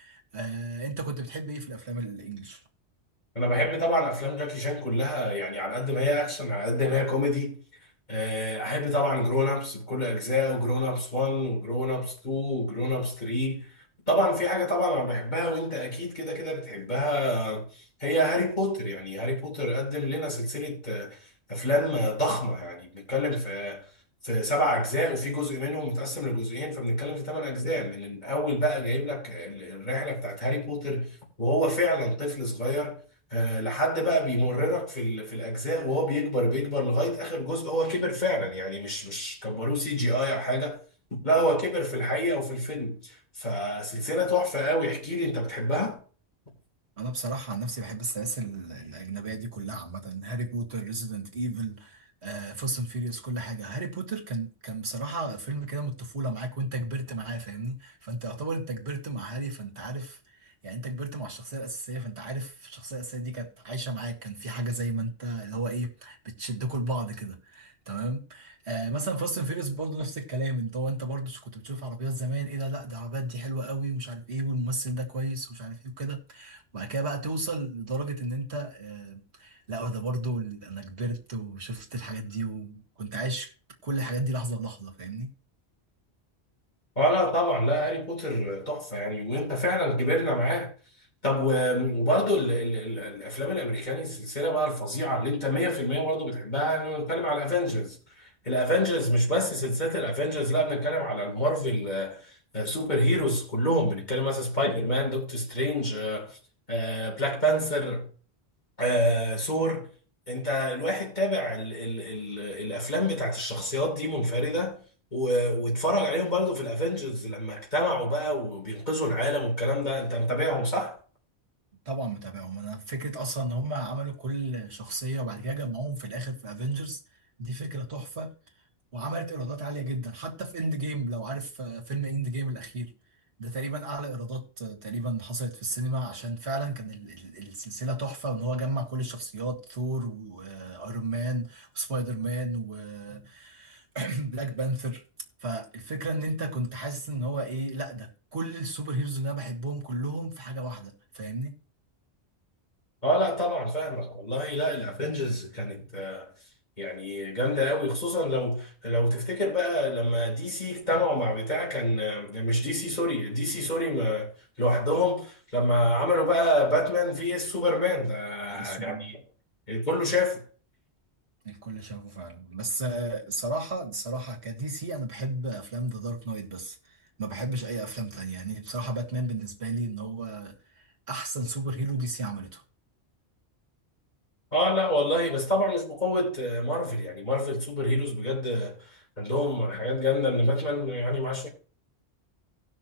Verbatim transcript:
آه، انت كنت بتحب ايه في الافلام الانجليش؟ انا بحب طبعا افلام جاكي شان كلها، يعني على قد ما هي اكشن على قد ما هي كوميدي. آه، احب طبعا جرون ابس بكل اجزائه، وجرون ابس واحد وجرون ابس اتنين وجرون ابس تلاتة. طبعا في حاجه طبعا انا بحبها وانت اكيد كده كده بتحبها، هي هاري بوتر. يعني هاري بوتر قدم لنا سلسله آه، افلام آه، ضخمه. يعني بنتكلم في في سبع اجزاء، وفي جزء منهم متقسم لجزئين، فبنتكلم في ثمان اجزاء. من الاول بقى جايب لك الرحله بتاعت هاري بوتر وهو فعلا طفل صغير، آه، لحد بقى بيمررك في ال- في الاجزاء وهو بيكبر بيكبر لغايه اخر جزء هو كبر فعلا. يعني مش مش كبروه سي جي اي او حاجه، لا هو كبر في الحقيقه وفي الفيلم. فسلسله تحفه قوي. احكي لي انت بتحبها. انا بصراحه عن نفسي بحب السلاسل الاجنبيه دي كلها عامه، هاري بوتر، ريزيدنت ايفل، فاست اند فيريوس، كل حاجه. هاري بوتر كان كان بصراحه فيلم كده من الطفوله معاك، وانت كبرت معاه فاهمني. فانت يعتبر انت كبرت مع هاري، فانت عارف يعني انت كبرت مع الشخصيه الاساسيه، فانت عارف الشخصيه الاساسيه دي كانت عايشه معاك، كان في حاجه زي ما انت اللي هو ايه، بتشدكوا لبعض كده. تمام. آه مثلا فاست اند فيريوس برضه نفس الكلام، انت هو انت برضه كنت بتشوف عربيات زمان، ايه ده، لا ده العربيات دي حلوه قوي ومش عارف ايه، والممثل ده كويس ومش عارف ايه وكده. وبعد كده بقى توصل لدرجة إن أنت آه، لا ده برضو أنا كبرت وشفت الحاجات دي وكنت عايش كل الحاجات دي لحظة بلحظة فاهمني؟ ولا طبعا، لا هاري بوتر تحفه يعني، وانت فعلا كبرنا معاه. طب و- وبرضه ال- ال- ال- الافلام الامريكاني السلسله بقى الفظيعه اللي انت مية في المية برضه بتحبها، انا بنتكلم على الافنجرز. الافنجرز مش بس سلسله الافنجرز، لا بنتكلم على المارفل آه، آه، سوبر هيروز كلهم. بنتكلم مثلا سبايدر مان، دكتور سترينج، آه، آه، بلاك بانثر، آه، ثور. انت الواحد تابع ال ال ال الافلام بتاعت الشخصيات دي منفرده، و- واتفرج عليهم برضو في الافنجرز لما اجتمعوا بقى وبينقذوا العالم والكلام ده. انت متابعهم صح؟ طبعا متابعهم. أنا فكرة أصلا إن هم عملوا كل شخصية وبعد كده جمعوهم في الآخر في افنجرز، دي فكرة تحفة. وعملت إيرادات عالية جدا حتى في إند جيم، لو عارف آه، فيلم إند جيم الأخير، ده تقريبا أعلى إيرادات آه، تقريبا حصلت في السينما، عشان فعلا كان ال- ال- السلسلة تحفة، وإن هو جمع كل الشخصيات، ثور وأيرون مان وسبايدر مان بلاك بانثر. فالفكره ان انت كنت حاسس ان هو ايه، لا ده كل السوبر هيروز اللي انا بحبهم كلهم في حاجه واحده فاهمني. اه لا طبعا فاهمك والله. لا الافنجرز كانت آه، يعني جامده قوي، خصوصا لو لو تفتكر بقى لما دي سي اجتمعوا مع بتاع كان آه، مش دي سي سوري، دي سي سوري ما- لوحدهم، لما عملوا بقى باتمان في اس سوبرمان ده، السوبر يعني كله شافه. الكل شافه فعلا. بس آه، الصراحه الصراحه كدي سي انا بحب افلام ذا دارك نايت بس، ما بحبش اي افلام تانية. يعني بصراحه باتمان بالنسبه لي ان هو احسن سوبر هيرو دي سي عملته. اه لا والله، بس طبعا مش بقوة آه، مارفل. يعني مارفل سوبر هيروز بجد آه، عندهم حاجات جامدة، ان باتمان يعني معاه شوية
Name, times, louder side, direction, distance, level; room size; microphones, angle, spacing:
voice 1, 0.0-2.6 47.0-83.5 83.8-85.3 121.9-127.0 127.4-128.3 128.9-132.9 133.4-145.0 145.4-151.5 168.5-169.2 171.4-182.6, right 2 dB, 75° right, 2.2 m, -33 dB
voice 2, 3.3-7.6 8.1-13.7 14.1-17.7 18.0-21.2 21.5-23.8 24.2-33.0 33.3-40.8 41.1-46.0 86.9-90.7 91.2-102.2 102.5-106.4 106.7-108.1 108.8-109.9 110.3-114.8 115.1-121.0 153.0-156.3 156.8-164.3 164.6-169.2 169.7-170.4 184.5-188.9 189.2-191.5, left 1 dB, 40° left, 3.5 m, -27 dB
18.0 x 6.2 x 3.0 m
omnidirectional pair, 1.1 m